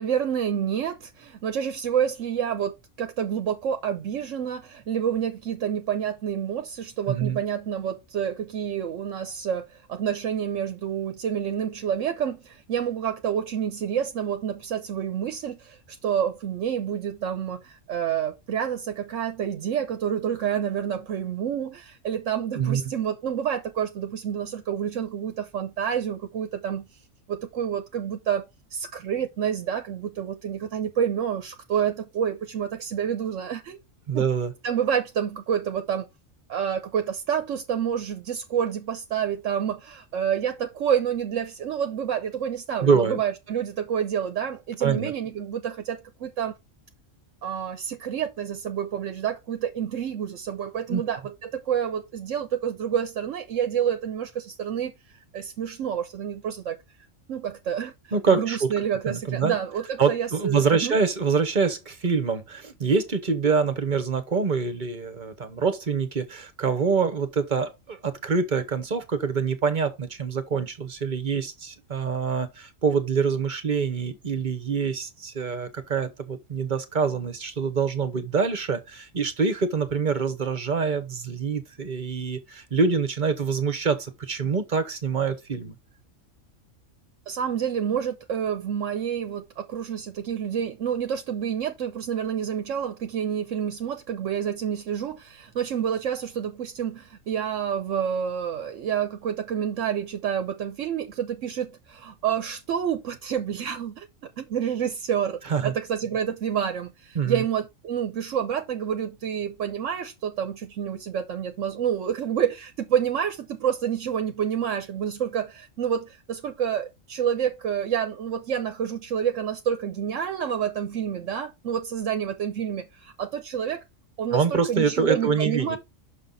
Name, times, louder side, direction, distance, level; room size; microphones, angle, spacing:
voice 1, 0.0-26.8 27.3-33.8 34.1-34.3 34.6-36.1 36.5-46.5 47.4-54.9 55.3-56.8 57.3-57.9 58.3-61.0 87.3-123.8 124.2-125.8, right 8 dB, 75° right, 1.1 m, -28 dB
voice 2, 7.1-7.4 22.5-22.8 34.1-34.5 42.8-43.2 44.8-45.1 50.9-51.0 58.1-58.7 59.1-59.5 60.0-85.8 105.5-105.7 107.1-107.4 124.3-125.8, right 5 dB, 40° right, 1.1 m, -25 dB
6.1 x 5.7 x 3.9 m
omnidirectional pair, 1.3 m